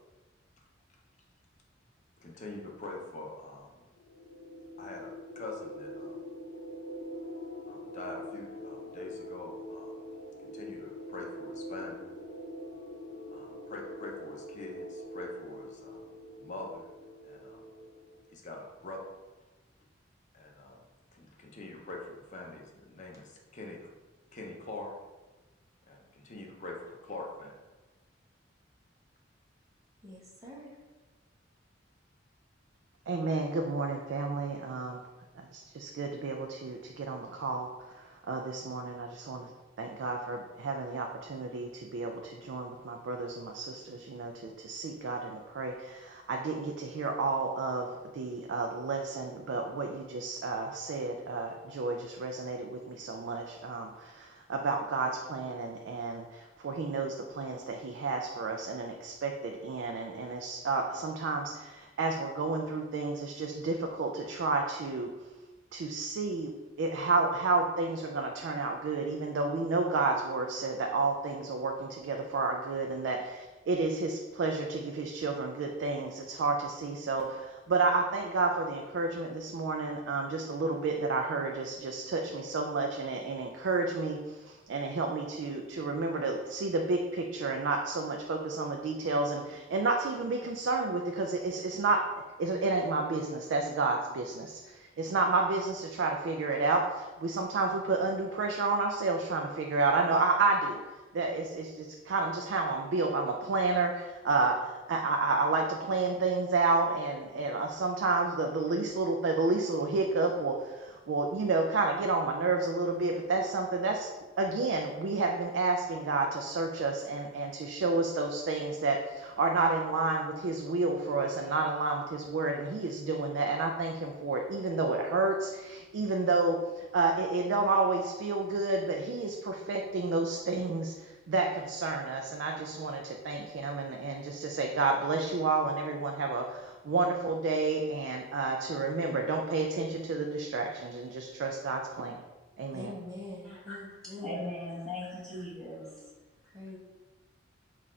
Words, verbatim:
Continue to pray for, um, I had a cousin that uh, um, died a few um, days ago. Um, continue to pray for his family. Uh, pray, pray for his kids. Pray for his uh, mother. And um, he's got a brother. And uh, continue to pray for the family. His name is Kenny, Kenny Clark. And continue to pray for the Clark family. Yes, sir. Amen. Good morning, family. Um, it's just good to be able to, to get on the call uh, this morning. I just want to thank God for having the opportunity to be able to join with my brothers and my sisters, you know, to, to seek God and to pray. I didn't get to hear all of the uh, lesson, but what you just uh, said, uh, Joy, just resonated with me so much um, about God's plan and, and for he knows the plans that he has for us and an expected end. And, and it's uh, sometimes as we're going through things, it's just difficult to try to to see it, how, how things are going to turn out good, even though we know God's word said that all things are working together for our good and that it is his pleasure to give his children good things. It's hard to see. So, but I, I thank God for the encouragement this morning. Um, just a little bit that I heard just, just touched me so much, and it, and encouraged me, and it helped me to, to remember to see the big picture and not so much focus on the details, and, and not to even be concerned with it, because it's, it's not, it, it ain't my business. That's God's business. It's not my business to try to figure it out. We sometimes we put undue pressure on ourselves trying to figure out. I know I, I do. That it's, it's just kind of just how I'm built. I'm a planner. Uh, I, I, I like to plan things out, and and uh, sometimes the, the least little the, the least little hiccup will will you know kind of get on my nerves a little bit. But that's something that's again we have been asking God to search us and and to show us those things that are not in line with his will for us and not in line with his word, and he is doing that, and I thank him for it, even though it hurts, even though uh, it, it don't always feel good, but he is perfecting those things that concern us. And I just wanted to thank him and, and just to say God bless you all, and everyone have a wonderful day, and uh, to remember, don't pay attention to the distractions and just trust God's plan. Amen. Amen. Amen. Amen. Thank you, Jesus. Great.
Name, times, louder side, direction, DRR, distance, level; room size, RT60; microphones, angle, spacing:
voice 1, 2.2-3.9 4.8-6.2 7.7-9.9 10.4-12.1 13.3-16.1 16.4-16.9 17.2-17.7 18.3-19.0 20.3-20.8 21.1-23.8 24.3-24.9 25.9-27.5, left 2 dB, 40° left, 0 dB, 0.7 m, -44 dB
sound 1, 4.0-18.3, left 1 dB, 80° left, 0.6 m, -44 dB
voice 2, 30.0-30.7 142.7-144.4 146.5-146.8, left 1 dB, 20° right, -4 dB, 0.9 m, -44 dB
voice 3, 33.1-35.0 35.4-39.5 39.8-47.9 48.1-65.1 65.7-66.5 66.8-92.0 92.4-100.8 101.1-114.1 114.4-142.2 142.6-142.9, right 3 dB, 70° right, 2 dB, 0.4 m, -31 dB
voice 4, 144.2-146.1, left 1 dB, 5° left, -10 dB, 1.4 m, -39 dB
4.0 x 2.4 x 4.2 m, 1.2 s
head